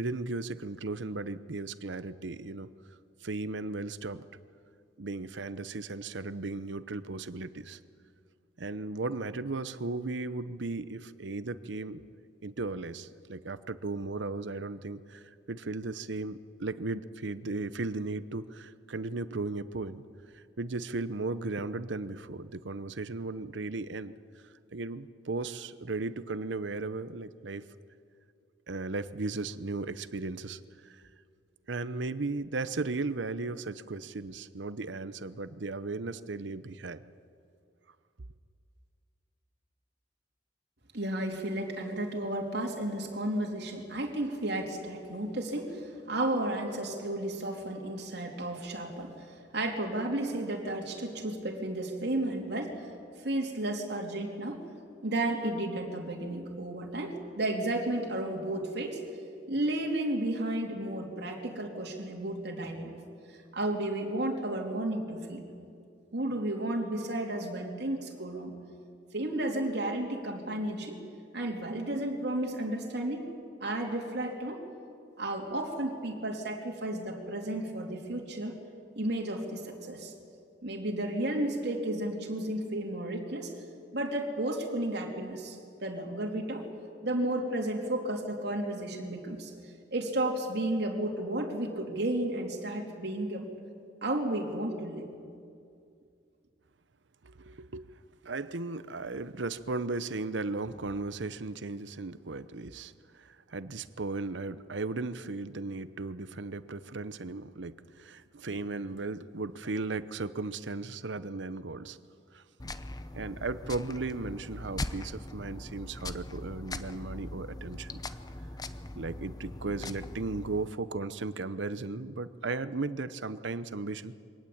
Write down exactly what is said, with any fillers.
didn't give us a conclusion, but it gives clarity. You know, fame and wealth stopped being fantasies and started being neutral possibilities. And what mattered was who we would be if either came into our lives. Like after two more hours, I don't think we'd feel the same. Like we'd feel the, feel the need to continue proving a point. We'd just feel more grounded than before. The conversation wouldn't really end. Like it would pause, ready to continue wherever like life uh, life gives us new experiences. And maybe that's the real value of such questions, not the answer, but the awareness they leave behind. Yeah, I feel like another two hour pass in this conversation. I think we had start noticing how our answers slowly soften inside of sharpen. I'd probably say that the urge to choose between this fame and wealth feels less urgent now than it did at the beginning. Over time, the excitement around both fades, leaving behind more practical question about the daily life. How do we want our morning to feel? Who do we want beside us when things go wrong? Fame doesn't guarantee companionship, and while it doesn't promise understanding, I reflect on how often people sacrifice the present for the future image of the success. Maybe the real mistake isn't choosing fame or richness, but that postponing happiness. The longer we talk, the more present focus the conversation becomes. It stops being about what we could gain and starts being about how we want to live. I think I'd respond by saying that long conversation changes in quiet ways. At this point, I, I wouldn't feel the need to defend a preference anymore. Like fame and wealth would feel like circumstances rather than goals. And I would probably mention how peace of mind seems harder to earn than money or attention. Like it requires letting go for constant comparison, but I admit that sometimes ambition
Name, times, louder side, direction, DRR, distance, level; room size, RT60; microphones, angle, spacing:
voice 1, 0.0-2.7 3.2-4.3 5.0-7.8 8.6-12.0 12.4-20.0 20.3-24.1 24.7-27.7 28.7-30.6 30.9-31.0 31.7-37.0 97.2-97.9 98.2-112.0 112.3-112.4 113.1-118.0 118.9-124.1, right 3 dB, 80° right, 14 dB, 0.8 m, -36 dB
voice 2, 40.9-49.1 49.5-52.7 53.2-54.6 55.0-59.0 59.5-63.0 63.5-65.4 66.1-68.5 69.1-71.0 71.3-73.3 73.6-74.6 75.2-78.5 79.0-80.1 80.6-83.5 83.9-86.6 87.0-89.5 89.9-93.5 94.0-95.1, right 1 dB, 65° right, 0 dB, 3.3 m, -33 dB
sound 1, 112.6-120.7, left 2 dB, 20° left, 0.8 m, -41 dB
23.5 x 18.0 x 8.8 m, 2.3 s
head